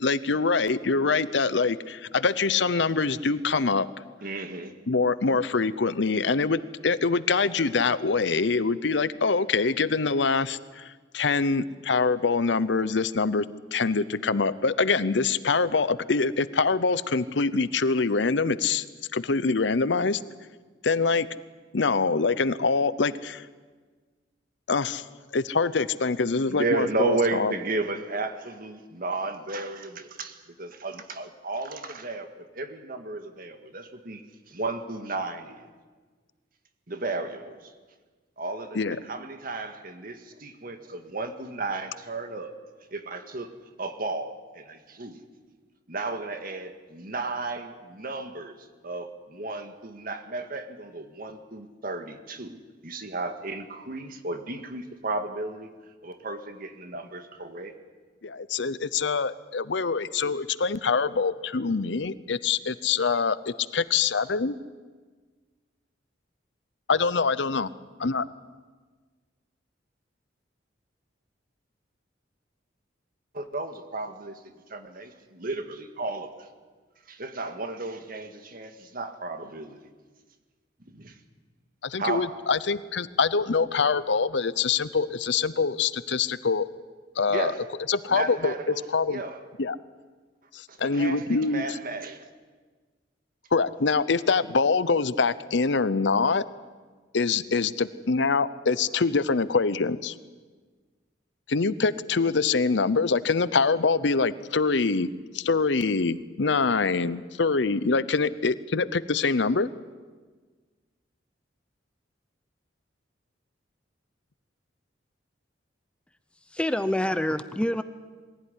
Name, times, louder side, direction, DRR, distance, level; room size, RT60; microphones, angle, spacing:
voice 1, 0.0-3.9 4.9-13.5 13.7-18.8 19.1-20.2 20.8-21.3 21.7-23.4 24.7-25.0 25.3-27.5 38.7-39.0 58.2-64.5 66.9-67.7 68.0-68.2 81.8-86.7 87.2-87.5 87.9-88.5 88.9-89.2 89.6-89.8 90.5-91.6 93.5-96.4 97.1-100.1 101.5-109.7, left 4 dB, 70° left, 16 dB, 0.7 m, -24 dB
voice 2, 4.2-4.7 26.5-35.7 36.9-37.7 38.4-42.5 42.9-43.5 43.8-45.2 45.9-55.8 56.0-57.7 73.3-74.4 74.7-76.5 77.1-79.8 80.9-81.2 82.0-82.4 87.3-87.6 88.1-88.9 89.1-89.4 90.7-92.2, right 3 dB, 50° right, 7 dB, 1.9 m, -33 dB
voice 3, 116.5-117.8, left 1 dB, 5° left, 11 dB, 0.6 m, -26 dB
22.0 x 16.0 x 10.0 m, 1.4 s
head